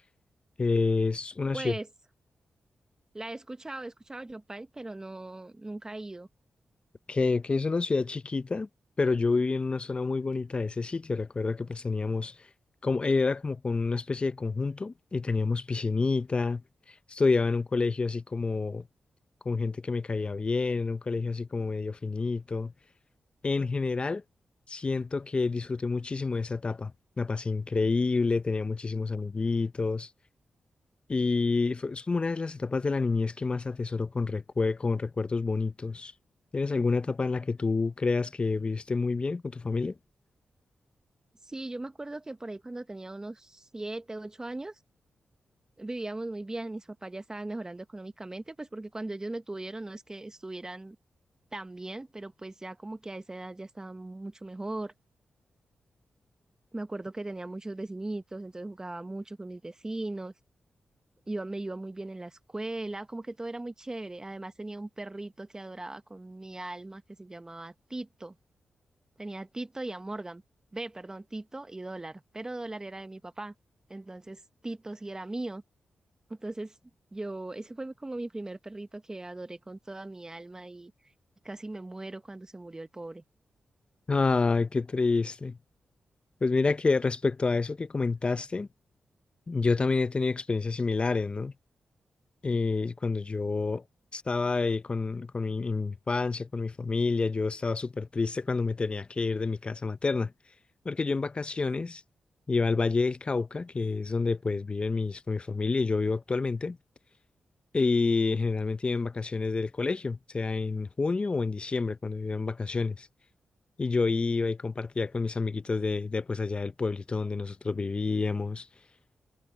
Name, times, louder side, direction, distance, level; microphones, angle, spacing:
voice 1, 0.6-1.8 7.1-8.7 9.0-12.4 12.8-16.6 17.1-18.8 19.4-22.7 23.4-24.2 24.7-26.9 27.2-30.1 31.1-36.1 36.5-39.9 84.1-85.6 86.4-88.7 89.5-91.5 92.4-93.8 94.1-100.3 100.8-102.0 102.5-106.8 107.7-113.1 113.8-118.7, left 4 dB, 35° left, 0.7 m, -28 dB
voice 2, 1.5-1.9 3.1-6.3 41.4-44.8 45.8-51.0 51.5-54.9 56.7-60.3 61.3-68.3 69.2-70.4 70.7-73.5 73.9-75.6 76.3-76.8 77.1-80.9 81.4-83.2, right 2 dB, 20° right, 1.1 m, -39 dB
cardioid pair, 70°, 3 cm